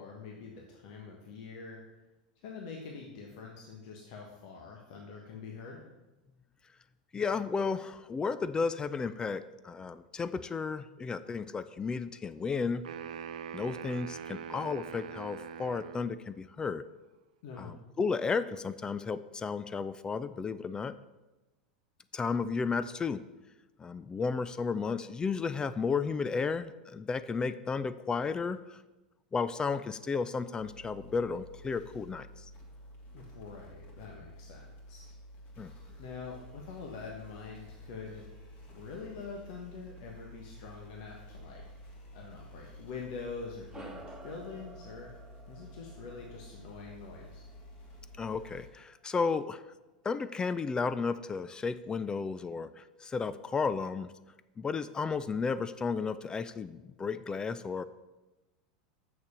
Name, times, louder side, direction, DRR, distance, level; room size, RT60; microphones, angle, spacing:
voice 1, 0.0-1.8 2.4-5.8 17.4-17.7 33.1-35.1 36.0-38.3 38.7-41.6 42.1-45.1 45.5-47.5, left 5 dB, 55° left, 0 dB, 1.4 m, -45 dB
voice 2, 7.1-12.8 13.5-16.8 17.6-21.0 22.1-23.2 23.8-28.8 29.3-32.5 35.6-35.7 48.2-49.6 50.0-54.1 54.6-57.8, left 5 dB, 20° left, 14 dB, 0.4 m, -33 dB
sound 1, 12.8-16.2, right 8 dB, 65° right, 0.5 m, -42 dB
sound 2, 30.6-48.7, equal, 40° left, 2.4 m, -51 dB
sound 3, 43.7-48.5, right 2 dB, 10° right, 1.4 m, -52 dB
6.9 x 6.4 x 6.9 m, 1.1 s
figure-of-eight pair, 85°, 4 cm